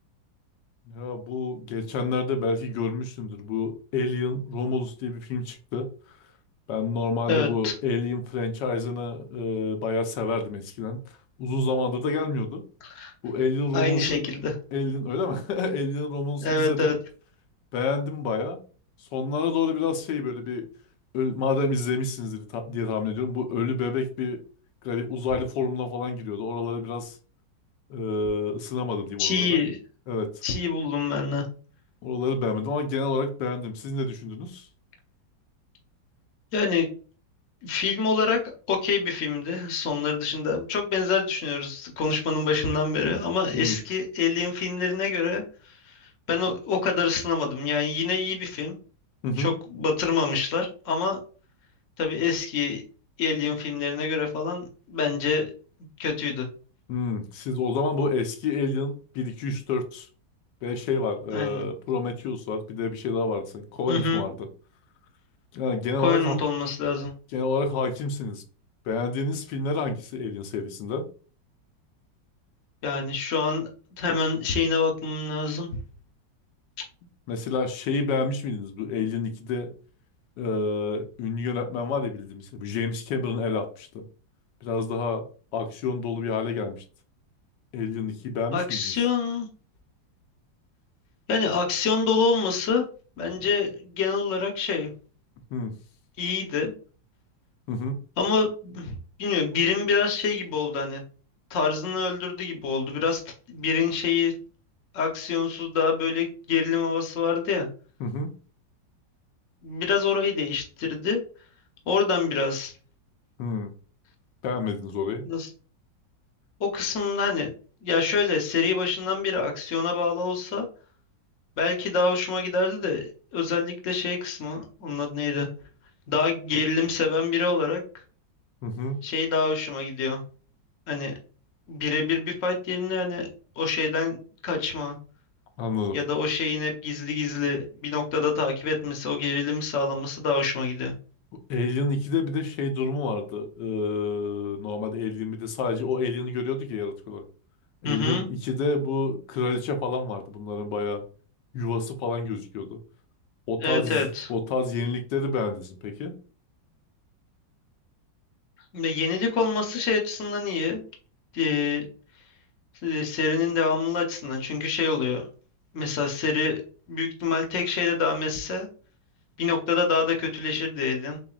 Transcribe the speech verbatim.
Ya bu geçenlerde belki görmüşsündür. Bu Alien Romulus diye bir film çıktı. Ben normalde bu Evet. Alien franchise'ını e, bayağı severdim eskiden. Uzun zamandır da gelmiyordu. Bu Alien Aynı Romulus'u şekilde. Alien öyle mi? Alien Romulus'u Evet, izledim. evet. Beğendim bayağı. Sonlara doğru biraz şey böyle bir ö- madem izlemişsinizdir ta- diye tahmin ediyorum. Bu ölü bebek bir garip uzaylı formuna falan giriyordu. Oraları biraz e, ısınamadım diyeyim oralara. Çiğ, Evet. çiğ buldum ben de. Oraları beğenmedim ama genel olarak beğendim. Siz ne düşündünüz? Yani film olarak okey bir filmdi. Sonları dışında çok benzer düşünüyoruz konuşmanın başından beri. Ama Hmm. eski Alien filmlerine göre ben o, o kadar ısınamadım. Yani yine iyi bir film. Hı hı. Çok batırmamışlar ama tabii eski Alien filmlerine göre falan bence kötüydü. Hmm. Siz o zaman bu eski Alien bir iki üç dört ve şey var. Aynen. E, Prometheus var. Bir de bir şey daha vardı. Hı Covenant mı hı. vardı? Yani genel olarak Covenant ha- olması lazım. genel olarak hakimsiniz. Beğendiğiniz filmler hangisi Alien serisinde? Yani şu an hemen şeyine bakmam lazım. Mesela şeyi beğenmiş miydiniz? Bu Alien ikide e, ünlü yönetmen var ya bildiğimiz. Bu James Cameron el atmıştı. Biraz daha aksiyon dolu bir hale gelmişti. Alien ikiyi beğenmiş miydiniz? Aksiyon, yani aksiyon dolu olması bence genel olarak şey Hı iyiydi. hı. Hı. Ama bilmiyorum, birin biraz şey gibi oldu hani, tarzını öldürdü gibi oldu. Biraz birin şeyi aksiyonsuz, daha böyle gerilim havası vardı ya. Hı hı. Biraz orayı değiştirdi. Oradan biraz Hı. Beğenmediniz orayı. nasıl, o kısımda hani, ya şöyle, seri başından beri aksiyona bağlı olsa belki daha hoşuma giderdi de, özellikle şey kısmı, onun adı neydi? Daha gerilim seven biri olarak Hı hı. şey daha hoşuma gidiyor. Hani birebir bir fight yerine hani o şeyden kaçma ya Anladım. da o şeyin hep gizli gizli bir noktada takip etmesi, o gerilimi sağlaması daha hoşuma gidiyor. Bu Alien ikide bir de şey durumu vardı. Ee, normalde Alien bir de sadece o Alien'ı görüyorduk ya yaratık olarak. Hı Alien hı. ikide bu kraliçe falan vardı. Bunların bayağı yuvası falan gözüküyordu. O Evet, tarz evet. o tarz yenilikleri beğendiniz mi peki? Ve yenilik olması şey açısından iyi. Ee, e, serinin devamlılığı açısından. Çünkü şey oluyor. Mesela seri büyük ihtimal tek şeyle devam etse bir noktada daha da kötüleşir diyelim.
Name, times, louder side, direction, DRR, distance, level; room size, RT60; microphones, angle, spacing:
voice 1, 0.8-5.9 6.7-11.0 11.4-12.6 13.2-14.2 14.7-16.9 17.7-18.6 19.0-20.7 21.1-24.4 24.8-27.2 27.9-29.6 30.1-30.3 32.0-34.7 43.5-43.8 49.2-49.5 56.9-60.1 60.6-64.5 65.5-66.4 67.3-68.4 68.9-71.1 77.3-79.7 80.4-84.0 84.6-85.2 85.5-86.8 87.7-88.9 95.5-95.8 97.7-98.0 108.0-108.3 113.4-113.7 114.4-115.3 128.6-129.0 135.6-136.0 141.3-147.2 147.8-151.0 151.5-152.8 153.5-156.2, left 4 dB, 75° left, 6 dB, 1.4 m, -28 dB
voice 2, 7.3-7.7 12.8-13.1 13.7-14.5 16.4-17.0 29.2-29.8 30.4-31.5 36.5-36.9 37.6-48.8 49.4-51.2 52.0-52.8 53.2-55.5 56.0-56.5 61.3-61.7 63.9-64.3 66.0-67.1 72.8-73.7 74.0-75.8 88.5-89.5 91.3-92.8 93.2-94.9 96.2-96.7 98.2-101.0 101.5-103.2 103.5-104.3 104.9-107.7 109.6-111.2 111.9-112.7 115.3-115.5 116.6-117.5 117.8-120.7 121.6-125.5 126.1-127.8 129.0-130.2 130.9-131.1 131.7-133.3 133.6-134.2 134.4-135.0 135.9-140.9 147.8-148.3 153.6-154.3 158.7-160.8 161.3-161.9 162.8-165.2 165.7-166.6 166.9-168.7 169.4-171.2, left 5 dB, 50° left, 3 dB, 1.1 m, -26 dB
6.9 x 2.6 x 2.4 m, 0.38 s
omnidirectional pair, 2.0 m